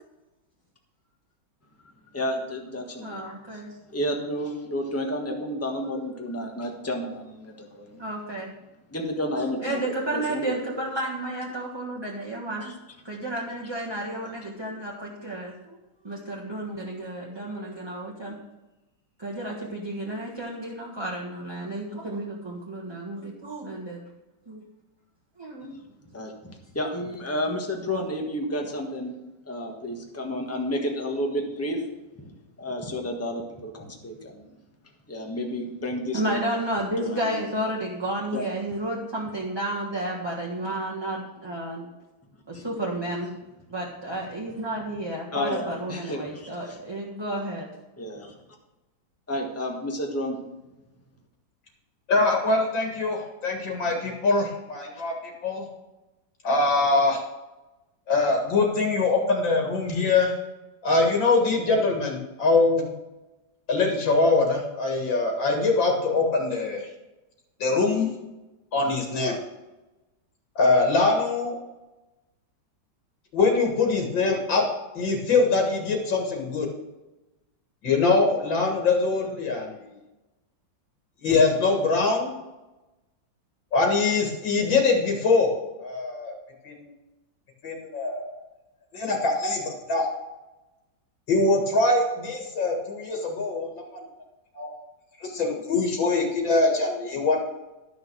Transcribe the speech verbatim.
Ja, danke schön. Ja, nu nu tu kan ne pun tanam pun tu na na jam na ngeta ko. Oke. Gente jo na ni. Eh de kapar na de kapar lan ma ya taw ko lu danya ya wa. Ka jara na joy na ri wona de jan ga ko ke Mister Don ga de ga dam na ga na o chan. Ka jara ci bi jigi na chan gi na ko aran na ne ko mi ko conclude na mu de na de. Yeah, Mister Tron, if you got something, uh, please come on and make it a little bit brief. Uh, so that other people can speak and yeah, maybe bring this. And I don't know, this guy is already gone yeah. here. He wrote something down there, but you are not uh, a Superman. But uh, he's not here. Uh, anyway, so, uh, go ahead. Yeah. Hi, uh, Mister Drone. Yeah. Well, thank you, thank you, my people, my Inua people. Uh, uh, good thing you opened the room here. Uh, you know, these gentlemen, I'll let it show out. I uh, I give up to open the the room on his name. Uh, Lanu, when you put his name up, he feels that he did something good. You know, Lanu doesn't, he has no ground, and he he did it before uh, between between Nena Kanai broke down. He will try this uh, two years ago. He want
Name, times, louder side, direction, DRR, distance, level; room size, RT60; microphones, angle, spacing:
voice 1, 2.1-3.2 3.9-8.1 8.9-10.6 12.6-12.7 14.2-14.3 26.1-29.1 29.5-31.8 32.2-32.3 32.6-34.5 35.1-36.4 37.0-37.4 38.3-38.4 42.5-42.6 45.3-46.8 48.0-48.3 49.3-50.4, left 1 dB, 10° left, 1 dB, 1.3 m, -31 dB
voice 2, 3.0-3.8 8.0-8.5 9.6-12.7 13.0-15.8 16.0-18.4 19.2-24.0 24.5-24.6 25.4-25.7 36.1-41.9 42.5-43.3 43.7-47.7, right 1 dB, 15° right, -4 dB, 1.5 m, -32 dB
voice 3, 52.1-55.6 56.4-57.2 58.1-60.3 60.8-62.9 63.7-66.9 67.6-68.1 68.7-69.4 70.6-71.6 73.3-74.6 74.9-76.7 77.8-79.8 81.2-82.3 83.7-85.5 85.8-86.3 86.6-86.9 87.6-88.4 88.9-90.1 91.3-93.8 94.5-94.7 95.2-97.5, left 3 dB, 80° left, 1 dB, 2.5 m, -23 dB
11.5 x 6.2 x 6.2 m, 1.0 s
omnidirectional pair, 2.0 m